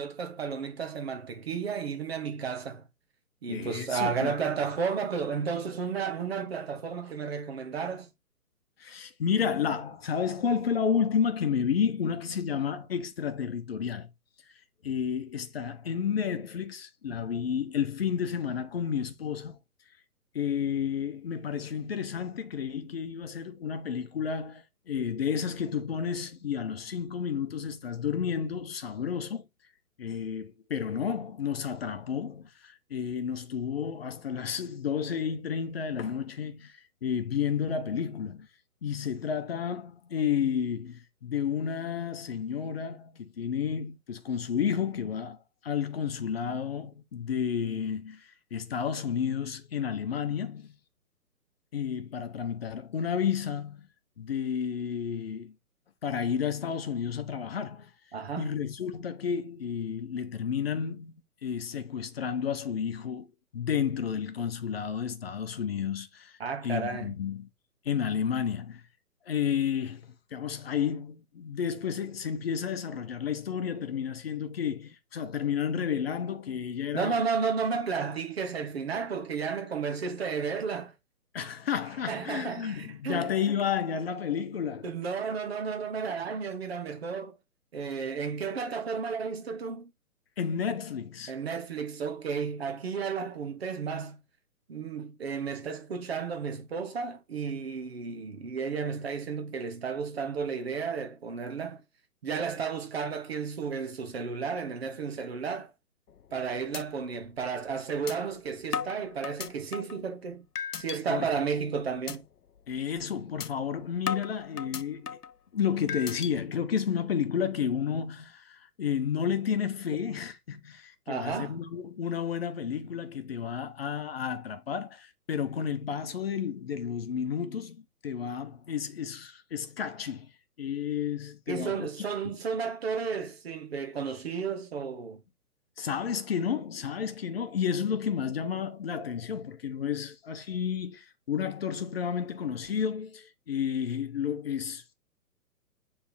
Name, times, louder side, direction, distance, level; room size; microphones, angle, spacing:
voice 1, 0.0-2.9 3.4-8.1 58.1-58.5 66.4-67.1 76.9-80.9 82.1-83.3 84.8-87.4 87.7-89.9 91.3-94.2 94.7-101.8 102.2-105.7 106.3-110.5 110.7-112.2 121.1-121.6 131.5-135.2, right 6 dB, 40° right, 1.2 m, -33 dB
voice 2, 3.5-4.3 8.8-14.1 14.8-19.6 20.3-29.4 30.0-36.7 37.0-38.5 38.8-45.4 45.6-48.2 48.5-50.8 51.7-53.9 54.2-55.5 56.0-57.9 58.4-61.1 61.4-63.3 63.5-66.3 66.6-67.5 67.8-68.8 69.3-77.2 81.3-84.9 90.4-91.3 111.1-111.3 112.7-115.2 115.5-130.3 130.6-131.9 132.2-132.4 135.8-144.9, left 7 dB, 40° left, 0.9 m, -31 dB
sound 1, 106.1-106.4 106.7-106.8 107.2-107.3 108.1-108.2 108.7-110.0 110.5-111.0 111.4-111.6 112.1-112.2 112.6-112.8 113.4-113.5 114.1-115.3 115.9-116.3, left 7 dB, 85° left, 0.6 m, -35 dB
6.9 x 3.6 x 4.3 m
figure-of-eight pair, 130°, 45 cm